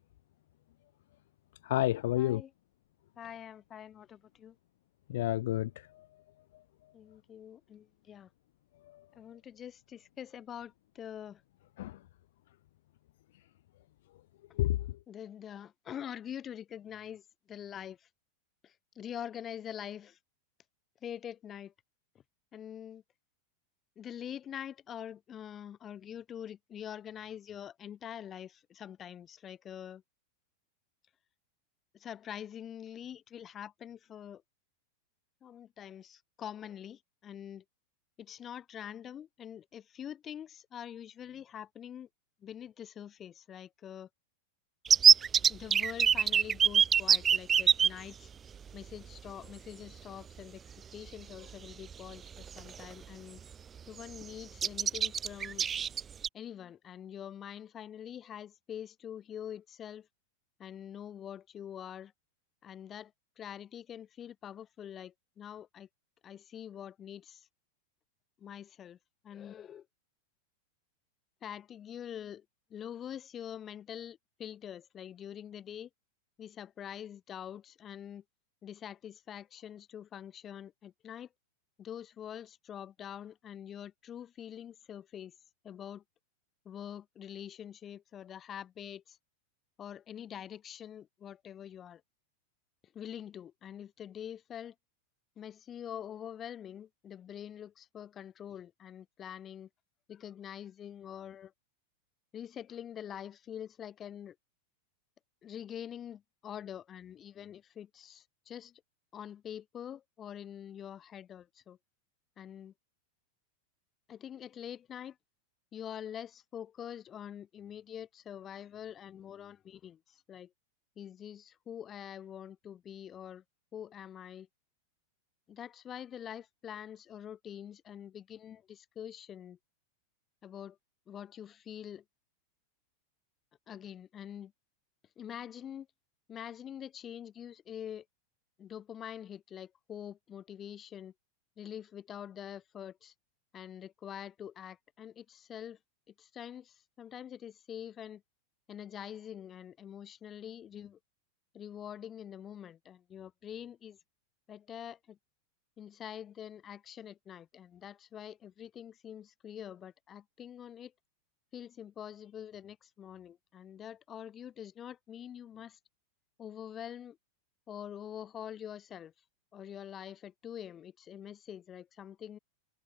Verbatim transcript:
Hi, how are you? Hi. Hi, I'm fine. What about you? Yeah, good. Thank you. And yeah, I want to just discuss about the the, the argue to recognize the life, reorganize the life late at night, and the late night or uh, argue to re- reorganize your entire life. Sometimes, like uh, surprisingly, it will happen for sometimes commonly, and it's not random, and a few things are usually happening beneath the surface, like uh, the world finally goes quiet, like at nights message stop messages stops, and the expectations also will be paused for some time, and no one needs anything from anyone, and your mind finally has space to hear itself and know what you are, and that clarity can feel powerful, like now i i see what needs myself. And fatigue lowers your mental filters, like during the day we surprise doubts and dissatisfactions to function. At night those walls drop down and your true feelings surface about work, relationships, or the habits, or any direction whatever you are willing to. And if the day felt messy or overwhelming, the brain looks for control, and planning, recognizing, or resettling the life feels like an regaining order, and even if it's just on paper or in your head also. And I think at late night you are less focused on immediate survival and more on meanings, like is this who I want to be, or who am I? That's why the life plans or routines and begin discussion about what you feel again. And imagine imagining the change gives a dopamine hit, like hope, motivation, relief without the efforts and required to act, and itself it's times sometimes it is safe and energizing and emotionally re- rewarding in the moment, and your brain is better at inside than action at night, and that's why everything seems clear but acting on it feels impossible the next morning. And that argue does not mean you must overwhelm or overhaul yourself or your life at two a m. It's a message, like something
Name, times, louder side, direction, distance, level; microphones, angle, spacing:
voice 1, 1.6-2.4 5.1-6.0 8.9-9.0 11.8-12.0 14.6-15.0, left 15 dB, 55° left, 0.4 m, -30 dB
voice 2, 2.1-2.5 3.2-4.6 6.9-8.3 9.1-11.4 15.1-18.1 18.6-20.2 21.0-21.7 22.5-23.0 23.9-30.0 31.9-34.4 35.4-37.6 38.2-42.1 42.4-44.1 45.5-48.3 48.7-50.6 50.9-53.4 53.9-55.7 56.3-60.1 60.6-62.1 62.6-65.9 66.2-67.5 68.4-69.0 69.2-69.9 71.4-72.4 72.7-75.9 76.4-78.2 78.6-81.3 81.8-85.3 85.6-86.0 86.6-89.2 89.8-92.0 92.8-94.7 95.4-99.7 100.1-101.5 102.3-104.3 105.4-108.8 109.1-111.8 112.4-112.7 114.1-115.2 115.7-120.5 121.0-123.4 123.7-124.5 125.5-129.6 130.4-130.8 131.1-132.0 133.7-134.5 135.2-135.9 136.3-138.0 138.6-141.1 141.6-143.1 143.5-145.8 146.2-148.2 148.7-151.0 151.5-154.0 154.5-155.2 155.8-160.9 161.5-165.8 166.4-167.2 167.7-169.1 169.5-172.4, left 9 dB, 25° left, 3.4 m, -45 dB
sound 1, 44.9-47.9 48.9-49.0 49.3-49.4 51.1-51.2 51.6-51.9 52.3-53.0 53.4-53.5 53.8-54.2 54.6-56.3, right 7 dB, 20° right, 0.4 m, -24 dB
figure-of-eight pair, 90°, 0 cm